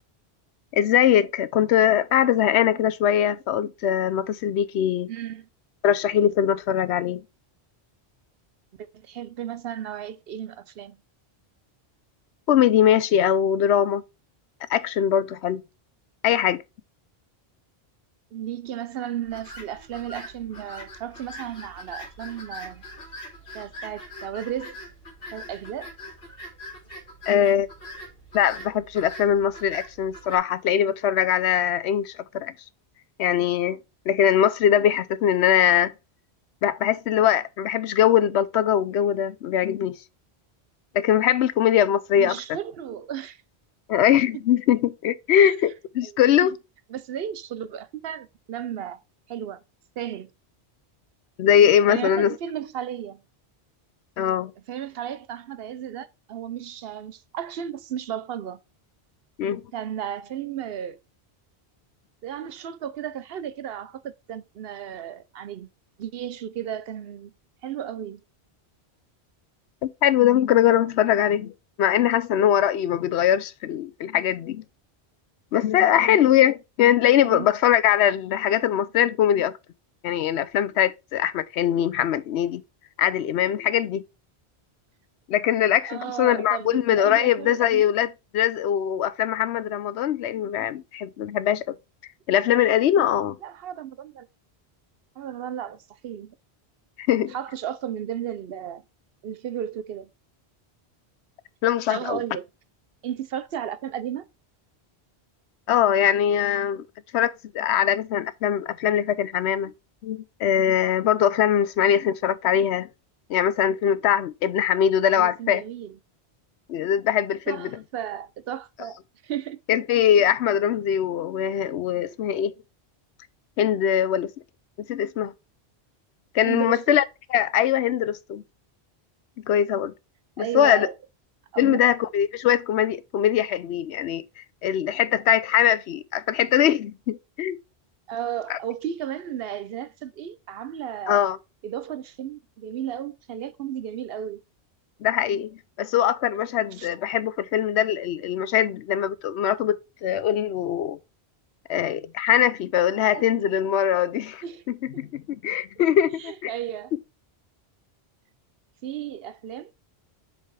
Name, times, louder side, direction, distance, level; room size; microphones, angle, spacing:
voice 1, 0.7-5.1 5.8-7.2 12.5-14.0 14.7-15.6 16.2-16.6 27.3-27.7 28.3-32.5 33.2-33.8 34.1-35.9 36.6-39.9 40.9-42.4 43.9-46.5 51.4-52.4 54.2-54.5 59.4-59.6 69.8-71.5 71.8-74.6 75.5-79.5 80.0-82.6 83.0-84.0 85.3-91.8 92.3-93.4 97.0-97.3 101.6-102.2 105.7-106.9 107.1-109.7 110.0-112.9 113.3-115.6 116.7-117.7 119.7-122.5 123.6-124.3 124.8-125.3 126.3-127.0 127.3-128.4 129.4-129.9 130.4-130.9 131.6-137.6 138.5-138.6 141.1-141.4 145.0-151.0 151.7-156.5, left 10 dB, 85° left, 0.9 m, -21 dB
voice 2, 5.1-5.5 8.8-11.0 18.3-22.8 23.5-24.8 25.3-25.9 42.2-43.4 44.3-44.4 45.4-45.6 46.0-46.5 46.9-49.0 49.3-49.6 50.0-50.3 51.9-53.2 54.7-58.6 59.7-61.0 62.2-65.7 66.0-67.3 67.6-68.2 77.2-77.5 85.9-87.8 93.4-94.3 95.2-96.3 97.3-98.8 99.2-100.1 101.9-102.4 103.0-104.3 115.1-115.9 117.5-119.0 119.2-119.6 126.4-127.0 130.4-130.9 131.5-131.8 138.1-141.2 141.6-144.4 146.8-146.9 153.1-153.5 154.4-154.6 156.2-156.9 158.8-159.7, right 10 dB, 70° right, 0.8 m, -34 dB
sound 1, 19.3-30.4, left 1 dB, 60° left, 1.9 m, -42 dB
7.3 x 3.2 x 4.6 m
omnidirectional pair, 1.1 m